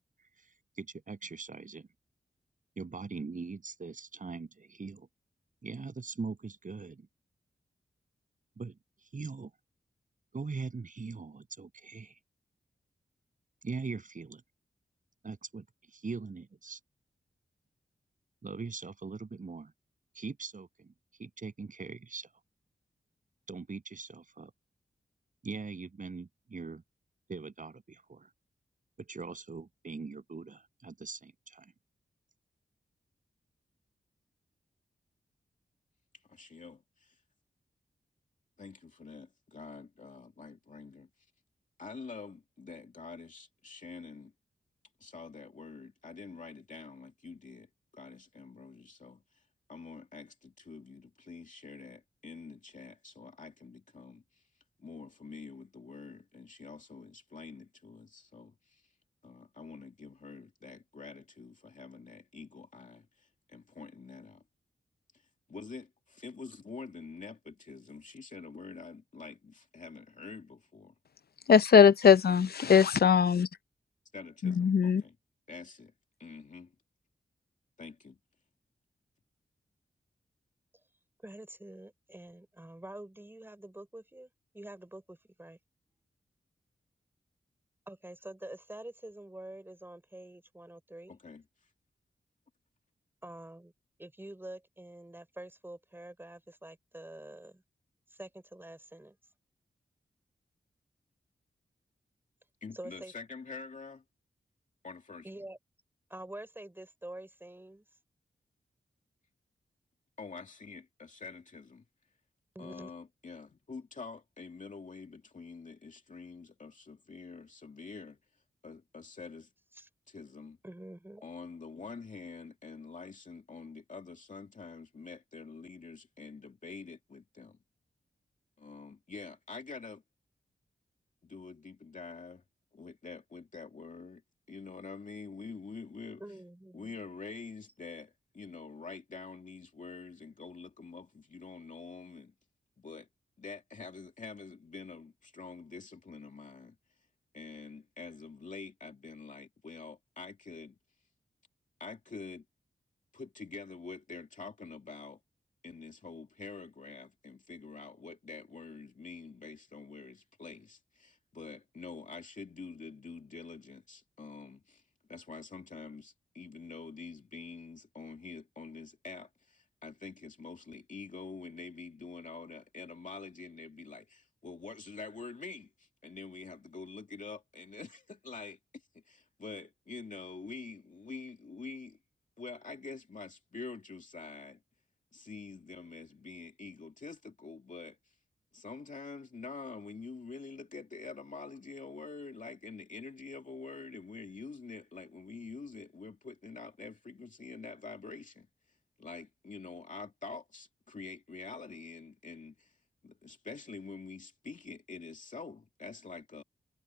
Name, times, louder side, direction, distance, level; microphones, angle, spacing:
voice 1, 0.2-1.9 2.8-5.1 5.6-7.1 8.6-9.5 10.3-12.2 13.6-14.4 15.2-16.8 18.4-19.7 20.1-20.9 21.2-22.3 23.5-24.5 25.4-26.8 27.3-28.3 29.0-31.7, right 4 dB, 50° right, 7.6 m, -41 dB
voice 2, 36.1-37.2 38.6-41.1 41.8-44.3 45.0-54.5 54.8-58.9 59.2-64.4 65.1-70.9 74.1-75.2 75.5-75.9 76.2-76.7 77.8-78.2 91.1-91.7 102.6-104.0 104.8-105.3 110.2-111.8 112.6-118.2 118.6-119.5 120.1-120.6 121.2-127.6 128.6-130.0 131.2-132.4 132.7-134.2 134.5-136.2 136.7-142.3 142.8-143.1 143.4-146.8 147.3-150.7 151.8-152.4 153.1-155.2 155.6-164.8 165.1-182.0 182.4-184.6 185.1-188.2 188.5-202.8 203.0-206.4, left 4 dB, 50° left, 2.3 m, -47 dB
voice 3, 71.5-73.5 74.4-75.0, left 7 dB, 70° left, 0.7 m, -21 dB
voice 4, 81.2-85.6 87.9-91.2 93.2-93.7 94.0-97.6 98.1-99.2 102.7-103.1 105.2-105.6 106.1-107.8 112.6-112.9 119.8-119.9 120.6-121.3 136.2-137.0, right 1 dB, 15° right, 5.4 m, -47 dB
wide cardioid pair, 110°, 17 cm